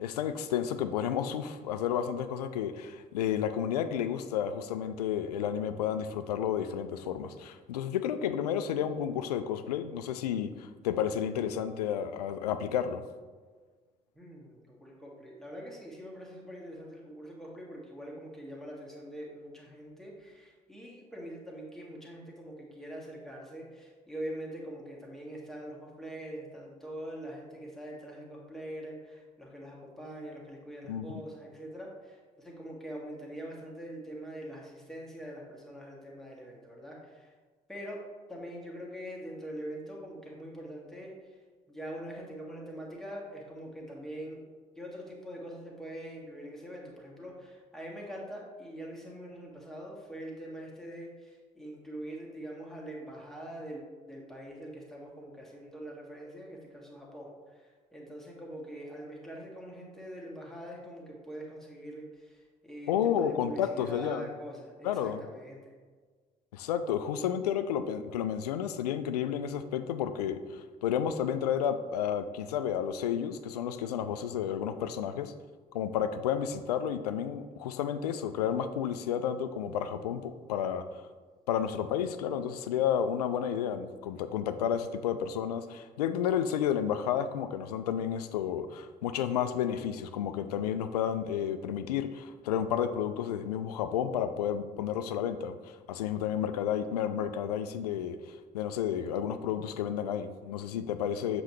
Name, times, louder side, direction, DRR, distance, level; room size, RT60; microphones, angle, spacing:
voice 1, 0.0-13.0 30.9-31.2 62.9-64.3 64.8-65.2 66.5-75.3 75.7-80.8 81.5-101.4, left 9 dB, 75° left, 10 dB, 0.4 m, -31 dB
voice 2, 14.1-37.3 37.7-38.0 38.3-41.3 41.7-44.4 44.7-65.7, right 1 dB, ahead, -4 dB, 1.6 m, -43 dB
7.4 x 2.9 x 4.7 m, 1.5 s
figure-of-eight pair, 50°, 20 cm